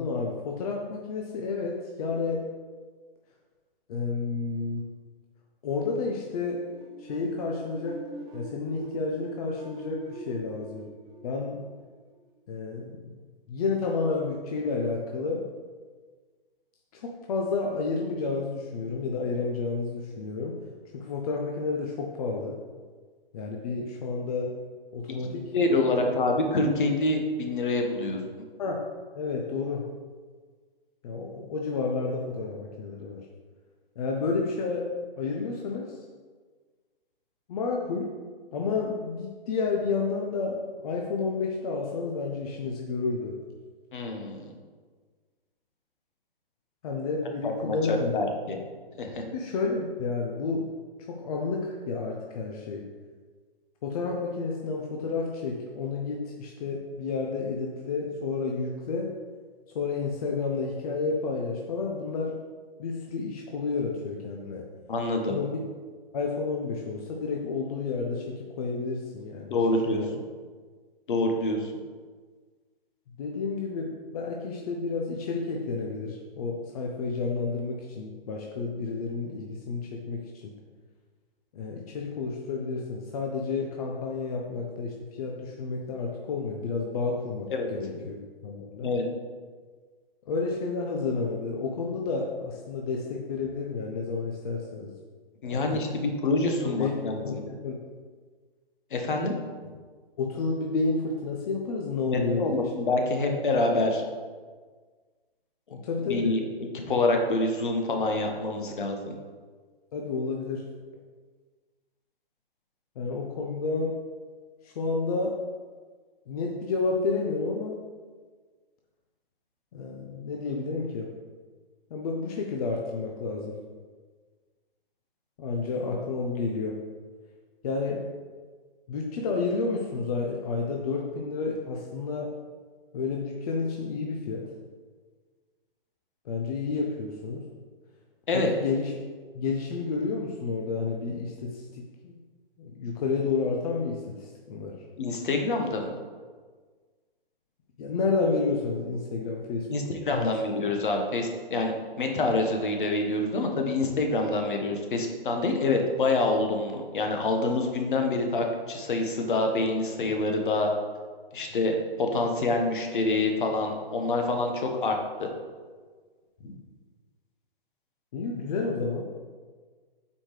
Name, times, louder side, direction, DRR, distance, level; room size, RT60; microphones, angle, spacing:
voice 1, 0.0-2.4 3.9-4.8 5.6-6.6 7.0-8.0 8.3-10.8 11.2-11.6 12.5-13.0 13.5-15.5 16.9-20.5 20.9-22.6 23.3-24.6 24.9-25.4 25.8-26.0 28.6-28.8 29.1-29.9 31.0-33.2 34.0-34.9 35.2-36.0 37.5-38.1 38.5-43.3 46.8-48.1 49.3-50.7 51.1-52.8 53.8-59.1 59.7-62.4 62.8-64.6 65.3-65.6 66.1-69.6 69.9-70.1 73.2-80.5 81.5-88.9 90.3-94.9 95.4-96.1 96.6-96.9 97.2-97.8 100.2-102.7 105.7-106.4 109.9-110.6 113.0-114.0 114.6-115.4 116.3-117.8 119.7-121.1 121.9-123.6 125.4-126.8 127.6-128.0 128.9-132.3 132.9-134.4 136.3-137.4 138.3-138.9 139.3-142.2 142.6-144.8 147.8-149.7 150.1-150.3 168.1-169.1, left 4 dB, 40° left, 0 dB, 0.8 m, -30 dB
sound 1, 6.5-12.1, right 3 dB, 15° right, 0.6 m, -43 dB
voice 2, 25.3-28.2 43.9-44.5 47.4-48.6 49.0-49.2 64.9-65.4 69.5-70.0 71.1-71.7 87.5-87.7 88.8-89.0 95.4-97.4 98.9-99.3 102.1-104.0 106.0-109.1 138.3-138.5 145.0-145.9 149.7-160.7 161.3-165.3 166.4-166.5, left 2 dB, 55° left, 3 dB, 1.3 m, -26 dB
8.5 x 4.8 x 3.2 m, 1.5 s
figure-of-eight pair, 130°, 30 cm